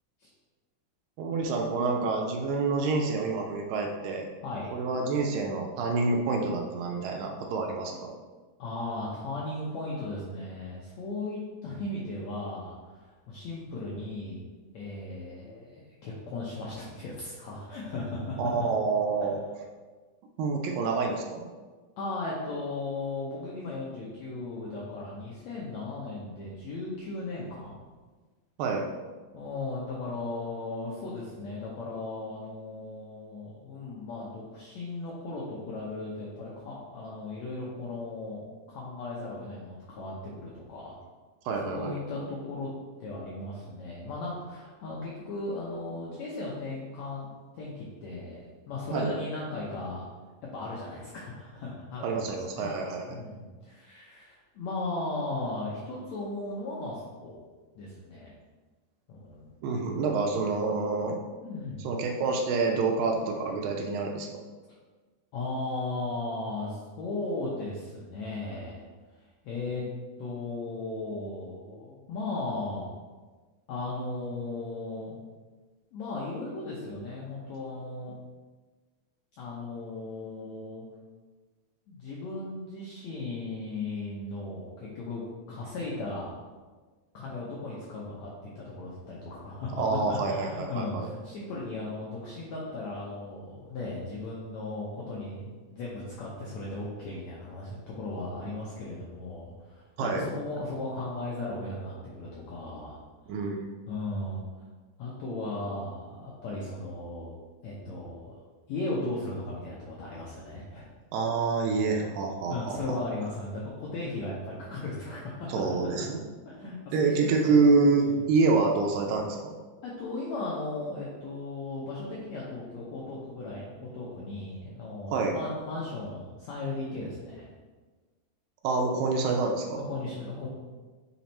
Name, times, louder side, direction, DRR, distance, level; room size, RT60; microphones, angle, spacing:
voice 1, 1.2-4.3 4.7-8.1 18.4-19.4 20.4-21.5 28.6-28.8 41.5-41.9 48.9-49.1 52.0-53.3 59.6-61.2 61.8-64.3 89.8-91.1 100.0-100.2 103.3-103.7 111.1-112.8 115.5-116.2 116.9-119.5 125.1-125.4 128.6-129.8, right 4 dB, 80° right, 2 dB, 2.2 m, -27 dB
voice 2, 8.6-14.4 14.7-18.4 22.0-27.7 29.3-40.9 41.6-42.7 43.0-50.0 50.5-52.7 53.1-57.4 57.7-58.3 59.1-59.5 61.4-61.8 65.3-68.8 69.4-69.8 70.2-72.9 73.7-75.2 75.9-78.2 79.4-80.8 81.9-86.3 87.1-103.0 103.9-104.5 105.0-107.4 107.6-108.4 108.7-110.9 112.5-115.3 116.4-117.5 118.0-118.2 119.8-127.5 129.7-130.5, left 2 dB, 80° left, -5 dB, 1.6 m, -36 dB
5.9 x 4.2 x 4.1 m, 1.4 s
omnidirectional pair, 4.3 m